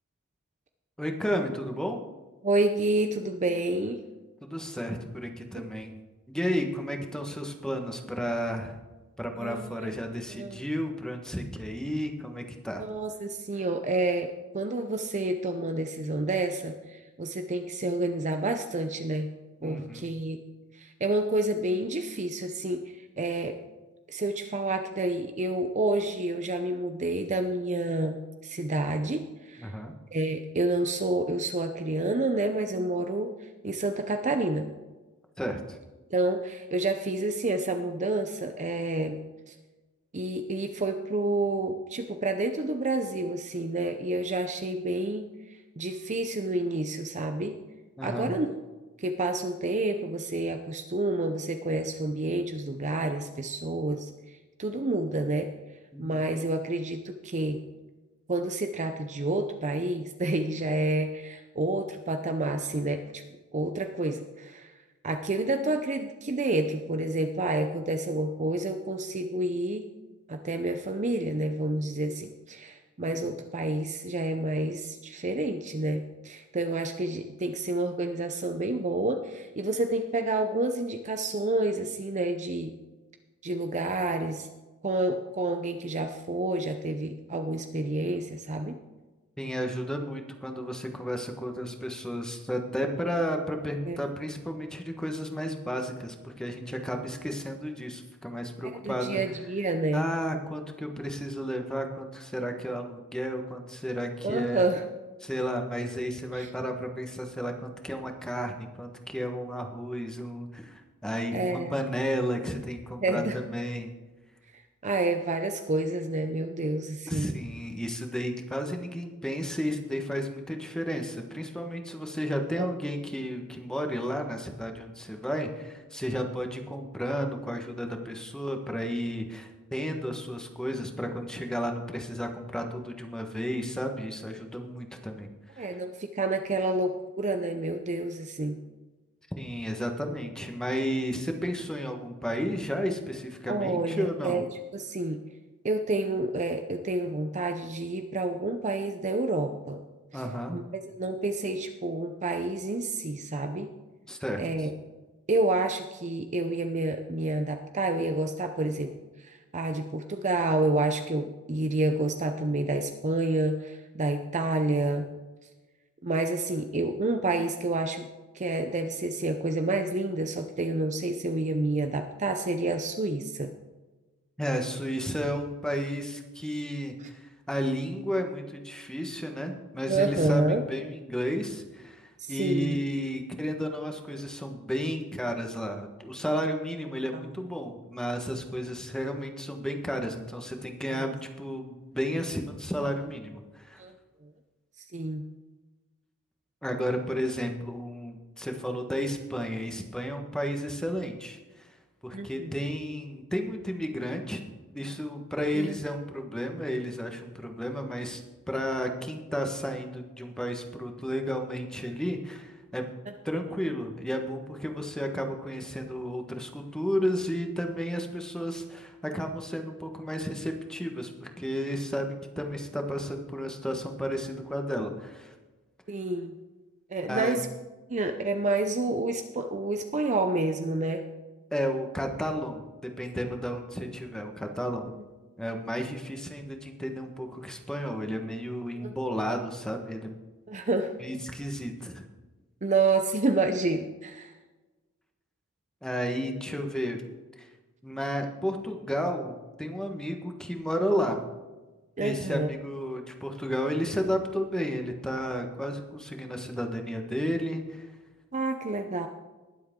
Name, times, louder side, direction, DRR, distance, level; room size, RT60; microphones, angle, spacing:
voice 1, 1.0-2.0 4.4-5.9 6.3-8.7 9.2-12.8 19.6-20.1 29.6-29.9 35.4-35.8 48.0-48.3 55.9-56.3 73.1-73.3 89.4-99.2 99.9-104.6 105.2-113.9 117.1-135.3 135.5-135.7 139.4-144.4 150.1-150.6 154.1-154.5 174.4-193.8 196.6-201.7 202.0-204.4 204.7-208.2 208.5-212.8 213.2-225.3 227.1-227.4 231.5-234.9 235.4-240.2 241.0-242.1 245.8-247.0 247.4-247.5 247.8-251.2 252.0-257.9, equal, 5° left, 4 dB, 1.4 m, -32 dB
voice 2, 2.4-4.0 5.5-5.6 9.4-10.0 10.3-10.6 12.8-19.3 19.6-20.4 20.7-23.6 24.1-29.7 30.1-33.3 33.6-34.7 36.1-39.2 39.5-39.6 40.1-45.2 45.8-47.5 48.0-48.5 49.0-54.1 54.6-55.5 56.0-57.6 58.3-63.2 63.5-64.7 65.0-69.8 70.3-82.7 83.4-84.5 84.8-88.8 93.9-94.1 98.6-100.0 104.2-104.8 106.3-106.5 111.3-111.8 113.0-113.4 114.5-117.3 122.6-122.7 135.6-138.6 143.5-144.4 144.7-145.2 145.6-149.8 150.1-150.2 150.5-153.7 154.4-154.7 155.3-158.9 159.2-165.1 166.0-168.1 168.3-173.5 179.9-180.6 182.2-182.8 190.9-191.1 193.8-193.9 194.2-194.3 194.8-195.3 202.1-202.5 205.5-205.8 225.9-226.3 226.9-227.5 227.9-231.0 238.8-238.9 240.5-240.9 242.6-244.3 252.0-252.5 258.3-259.1, right 2 dB, 35° right, 6 dB, 0.7 m, -29 dB
20.5 x 7.7 x 3.7 m, 1.2 s
head